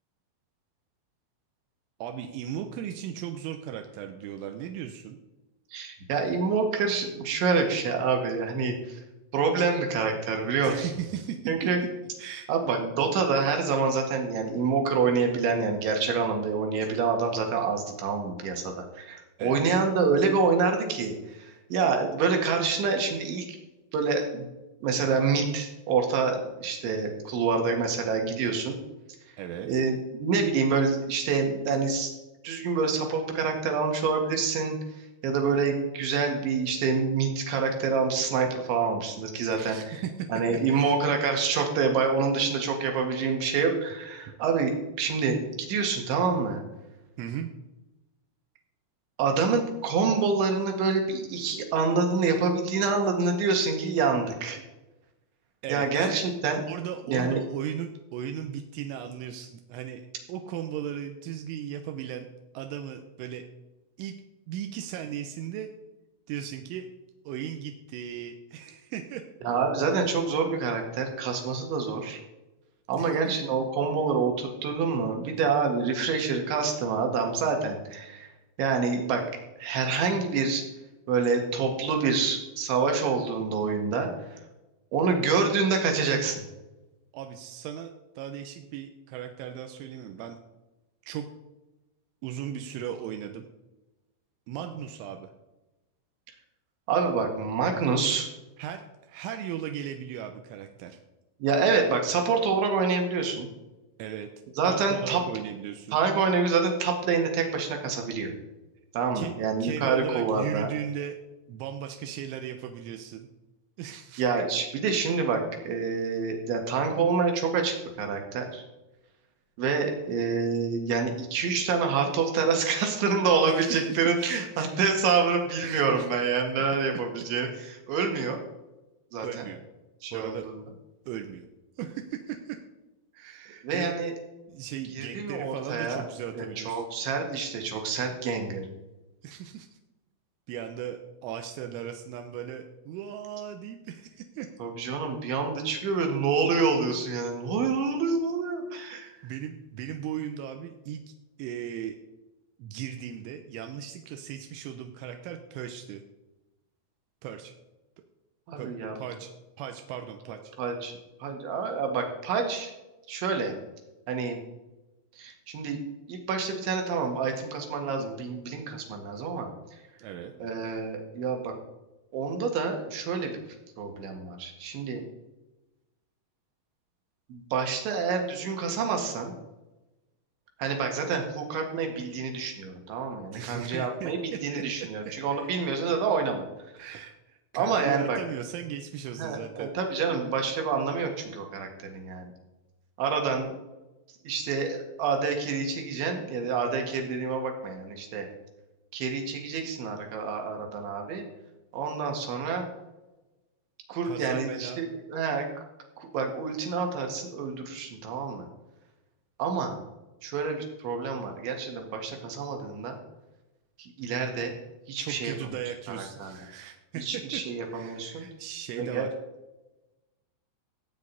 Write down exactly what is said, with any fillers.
Abi Invoker için çok zor karakter diyorlar. Ne diyorsun? Ya Invoker şöyle bir şey abi. Hani problem bir karakter biliyor musun? Çünkü abi bak Dota'da her zaman zaten yani Invoker oynayabilen yani gerçek anlamda oynayabilen adam zaten azdı, tamam mı, piyasada. Evet. Oynayan da öyle bir oynardı ki ya böyle karşına şimdi ilk böyle mesela mid orta işte kulvarda mesela gidiyorsun. Evet. Ee, ne bileyim böyle işte yani s- düzgün böyle support bir karakter almış olabilirsin. Ya da böyle güzel bir işte mid karakteri almış, sniper falan almışsındır ki zaten hani Invoker'a karşı çok da yap- onun dışında çok yapabileceğim bir şey yok. Abi şimdi gidiyorsun, tamam mı? Hı hı. Adamın kombolarını böyle bir iki anladığını, yapabildiğini anladığını diyorsun ki yandık. Ya Evet. gerçekten Orada orada yani oyunun oyunun bittiğini anlıyorsun. Hani o komboları düzgün yapabilen adamı böyle ilk bir iki saniyesinde diyorsun ki oyun gitti. ya abi zaten çok zor bir karakter. Kasması da zor. Ama gerçekten o komboları oturtturdun mu? Bir de abi refresher kastım adam zaten. Yani bak, herhangi bir böyle toplu bir savaş olduğunda oyunda onu gördüğünde kaçacaksın. Abi sana daha değişik bir karakter daha söyleyeyim mi? Ben çok uzun bir süre oynadım. Magnus abi. Abi bak Magnus, Her her yola gelebiliyor abi karakter. ya evet bak, support olarak oynayabiliyorsun. Evet. Tank Zaten top olarak oynayabiliyorsun. tank oynayabiliyor, zaten top lane'de tek başına kasabiliyor. Tamam mı? Ki Yani carry yukarı olarak kulvarda. yürüdüğünde bambaşka şeyler yapabiliyorsun. Ya ş- bir de şimdi bak e, ya tank olmaya çok açık bir karakter. Ve e, yani iki üç tane Heart of Terras kastının da olabileceklerin hatta hesabını bilmiyorum ben, yani neler yapabileceğini. Ölmüyor zaten Ölmüyor. Bu şey arada olduğunda. ölmüyor. Ve Ve yani şey girdi mi gankleri falan da çok ortaya, güzel ya atabiliyorsun. çok sert, işte çok sert ganger. Bir anda ağaçların arasından böyle vaa deyip Tabii canım, bir anda çıkıyor ve ne oluyor oluyorsun yani. Ne oluyor, ne oluyor, ne oluyor? benim benim bu oyunda abi ilk e, girdiğimde yanlışlıkla seçmiş olduğum karakter Purge'tü. Purge. P- Abi ya Purge. Purge pardon Purge. Paç, Paç, aa, bak Paç şöyle hani şimdi ilk başta bir tane tamam item kasman lazım, blink, blink kasman lazım ama Evet. Ee, ya bak, onda da şöyle bir problem var. Şimdi başta eğer düzgün kasamazsan, hani bak zaten hook atmayı bildiğini düşünüyorum, tamam mı? Yani kancayı atmayı bildiğini düşünüyorum. Çünkü onu bilmiyorsa zaten oynama. Ama Kancayı yani bak, atamıyorsan geçmiş he, olsun e, zaten. tabii canım, başka bir anlamı yok çünkü o karakterin yani. Aradan işte A D carry'yi çekeceksin ya da A D carry dediğime bakma yani işte carry'yi çekeceksin ara, a- aradan abi. Ondan sonra Kur Kaza yani işte, bela. he, ku- bak ultini atarsın öldürürsün, tamam mı? Ama şöyle bir problem var. Gerçekten başta kasamadığında ki ileride hiçbir Çok şey kötü yapamıyorsun dayak yiyorsun. karakterle. Hiçbir şey yapamıyorsun ve Şey de ger var.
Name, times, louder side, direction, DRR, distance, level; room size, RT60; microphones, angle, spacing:
voice 1, 2.0-5.2 10.6-11.7 12.2-12.5 19.4-19.8 29.4-29.7 39.5-40.3 40.7-41.0 47.2-47.5 55.6-56.1 56.7-62.3 62.5-63.5 64.0-64.1 64.5-65.7 66.3-66.9 67.2-69.2 72.9-73.3 87.1-90.4 91.0-91.3 92.2-93.5 94.5-95.3 98.6-101.0 104.0-104.3 104.6-106.0 109.1-109.3 109.6-111.2 111.5-113.3 113.8-114.5 123.5-124.7 125.6-126.3 129.2-129.6 130.1-130.5 131.1-131.5 131.8-132.6 133.1-133.9 134.5-136.8 139.2-139.8 140.5-144.5 148.8-152.0 152.6-156.0 157.2-157.5 158.5-159.3 159.6-160.5 170.0-170.3 183.3-184.7 185.3-185.5 186.8-189.7 204.0-204.8 215.0-217.0 217.3-217.4 217.7-219.1, right 10 dB, 85° right, 5 dB, 3.2 m, -37 dB
voice 2, 5.7-9.0 9.3-10.9 11.5-11.8 12.5-23.6 23.9-24.5 24.8-28.8 29.7-32.1 32.4-40.0 40.3-46.6 49.2-54.6 55.7-56.6 57.1-57.4 69.4-72.2 72.9-78.3 78.6-79.2 79.6-80.6 81.1-84.4 84.9-86.4 96.9-98.3 101.4-103.5 104.6-105.2 105.9-108.3 108.9-110.7 114.2-118.6 119.6-128.4 129.1-129.5 130.0-130.6 133.6-134.1 134.9-136.0 136.4-138.7 144.6-149.2 158.5-159.0 160.6-160.9 161.2-162.7 163.1-163.5 164.1-164.4 165.2-165.8 166.1-169.8 170.4-171.5 172.1-173.4 173.8-175.0 177.3-179.3 180.6-186.4 186.7-186.9 187.6-188.2 189.2-192.3 193.0-193.6 194.2-198.3 198.9-201.3 201.7-202.7 203.9-205.5 206.0-208.5 209.4-209.7 210.2-213.0 213.8-214.6 214.9-215.5 215.9-216.4 217.0-218.3 218.8-219.1, right 5 dB, 70° right, 3 dB, 4.0 m, -27 dB
17.5 x 8.6 x 4.1 m, 1.0 s
omnidirectional pair, 5.7 m